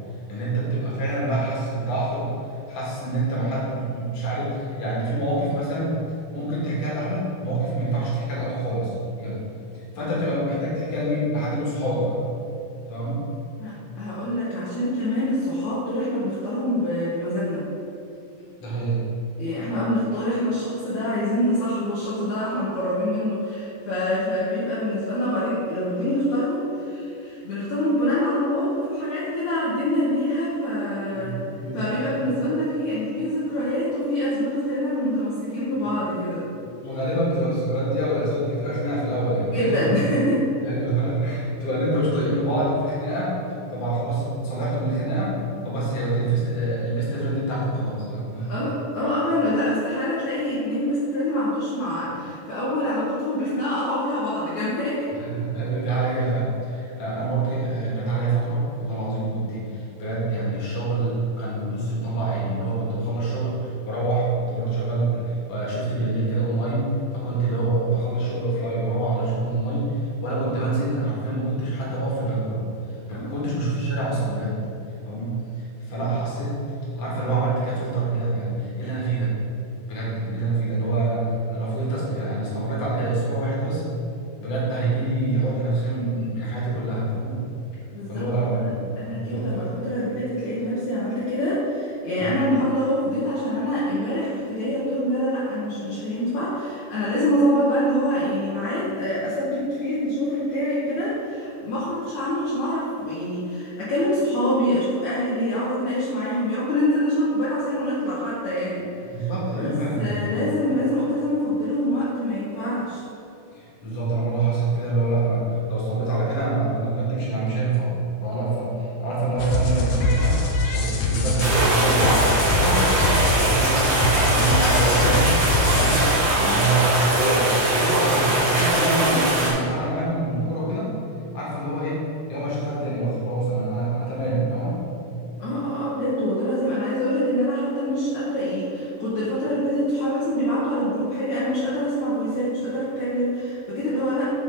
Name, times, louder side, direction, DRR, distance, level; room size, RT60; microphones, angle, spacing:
voice 1, 0.3-2.3 2.7-6.0 6.3-9.4 9.9-12.2 12.9-13.3 18.6-19.0 31.1-32.3 36.6-40.0 40.6-43.3 43.7-45.3 45.6-48.6 52.1-52.2 55.1-72.7 73.2-74.6 75.1-76.6 77.0-79.3 79.9-83.9 84.4-87.4 88.1-88.9 89.2-89.6 92.2-92.4 109.0-110.4 113.5-117.9 118.2-120.4 120.7-122.9 123.2-130.9 131.3-132.0 132.3-134.8, right 2 dB, 45° left, -6 dB, 2.4 m, -26 dB
voice 2, 13.6-17.6 19.4-31.4 31.7-36.5 39.5-40.5 48.4-55.1 73.1-73.3 87.9-88.7 89.0-109.3 109.6-113.0 126.3-126.5 135.4-144.2, equal, 60° left, -9 dB, 2.0 m, -25 dB
sound 1, 119.4-126.1, left 2 dB, 90° left, 3.1 m, -23 dB
sound 2, 121.4-129.5, right 1 dB, 55° right, 3.3 m, -21 dB
9.8 x 5.4 x 3.7 m, 2.8 s
omnidirectional pair, 4.8 m